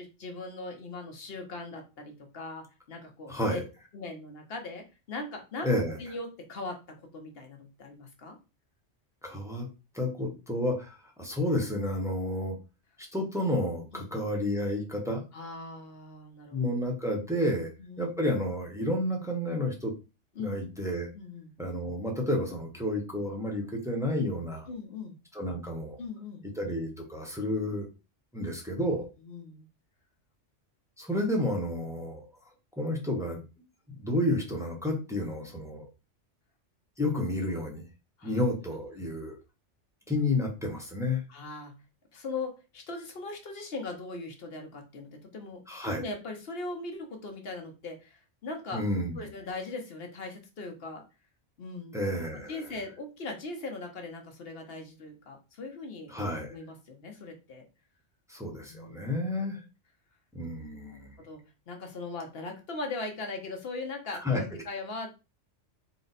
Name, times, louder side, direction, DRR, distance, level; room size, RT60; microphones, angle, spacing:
voice 1, 0.0-3.6 3.9-5.7 6.0-8.4 13.9-14.2 15.3-16.6 17.5-18.1 20.3-20.7 21.1-21.5 24.7-25.2 26.0-26.4 29.2-29.6 38.2-38.4 41.3-41.8 42.1-45.6 46.0-48.8 49.1-51.0 51.6-52.0 52.3-56.1 56.5-57.6 58.7-59.2 61.2-65.1, left 3 dB, 55° left, 4 dB, 1.0 m, -40 dB
voice 2, 3.3-3.6 5.6-6.0 9.2-9.7 9.9-12.6 13.1-15.2 16.5-17.7 18.0-19.9 20.4-21.1 21.6-24.7 25.3-26.0 26.6-27.9 28.3-29.1 31.0-32.3 32.8-33.4 33.9-35.9 37.0-37.8 38.2-39.4 40.1-41.2 45.7-46.1 48.7-49.3 51.9-52.7 56.1-56.5 58.3-59.6 60.3-61.1 64.2-64.4, left 1 dB, 5° right, 0 dB, 0.8 m, -30 dB
4.0 x 2.1 x 4.0 m, 0.29 s
omnidirectional pair, 1.3 m